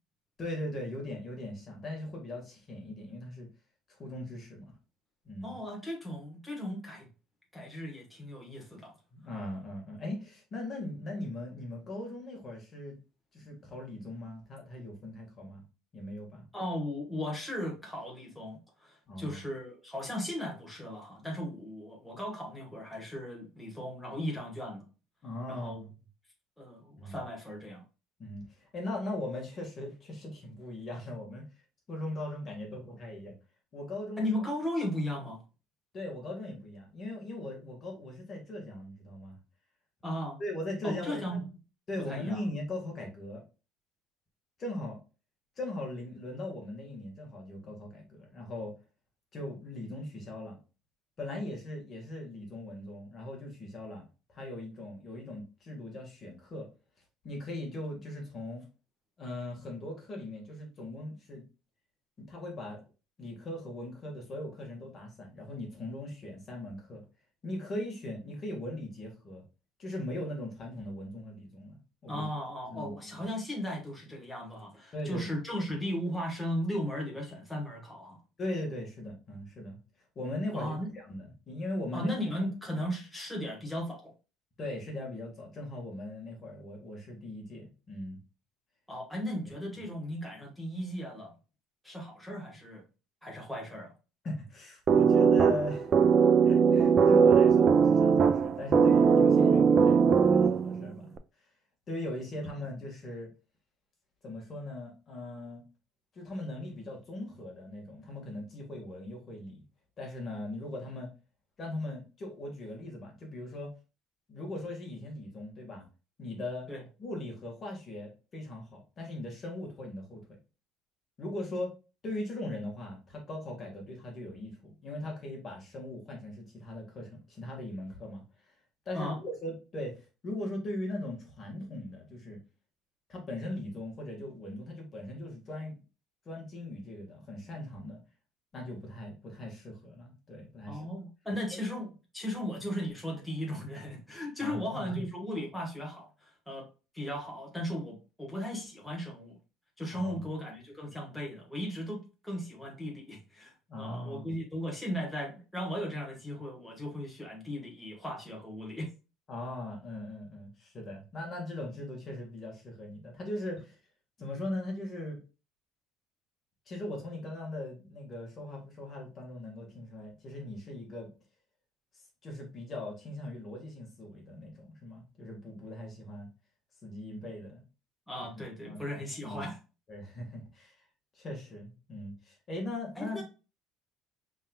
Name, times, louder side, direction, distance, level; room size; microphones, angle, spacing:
voice 1, 0.4-3.5 4.0-4.7 5.2-5.6 9.1-13.0 13.3-15.6 15.9-16.4 19.1-19.4 25.2-25.9 27.0-27.2 28.2-31.5 31.9-33.3 33.7-34.3 35.9-39.4 40.4-41.4 41.9-43.4 44.6-45.0 45.6-48.7 49.3-50.6 51.2-54.1 54.3-56.7 57.2-58.7 59.2-61.4 62.2-62.8 63.2-67.0 67.4-69.4 69.8-72.3 72.7-73.2 74.9-75.3 78.4-79.8 80.1-82.1 84.6-88.2 94.2-95.9 96.4-101.1 101.9-103.3 104.2-105.6 106.1-109.6 110.0-111.1 111.6-113.7 114.3-115.9 116.2-116.7 117.0-120.2 121.2-121.7 122.0-128.2 128.8-129.9 130.2-132.4 133.1-135.8 136.2-138.0 138.5-140.8 144.4-145.0 149.9-150.2 153.7-154.3 159.3-163.7 164.2-165.2 166.7-171.1 172.2-176.3 176.8-177.6 178.2-179.5 179.9-180.7 181.1-183.2, left 1 dB, 25° left, 1.6 m, -39 dB
voice 2, 5.4-7.1 7.5-8.9 16.5-24.8 25.5-25.8 26.6-27.8 34.2-35.4 40.0-40.4 40.8-41.4 42.1-42.4 72.1-78.2 80.5-80.9 81.9-84.1 88.9-91.3 91.8-92.8 93.2-93.9 116.7-116.8 128.9-129.2 140.7-146.7 146.9-149.4 149.8-153.5 153.8-158.9 178.1-179.6 183.0-183.2, equal, 5° left, 1.2 m, -36 dB
sound 1, 94.9-100.8, right 6 dB, 30° right, 0.3 m, -21 dB
5.3 x 3.7 x 2.2 m
cardioid pair, 175°, 0 cm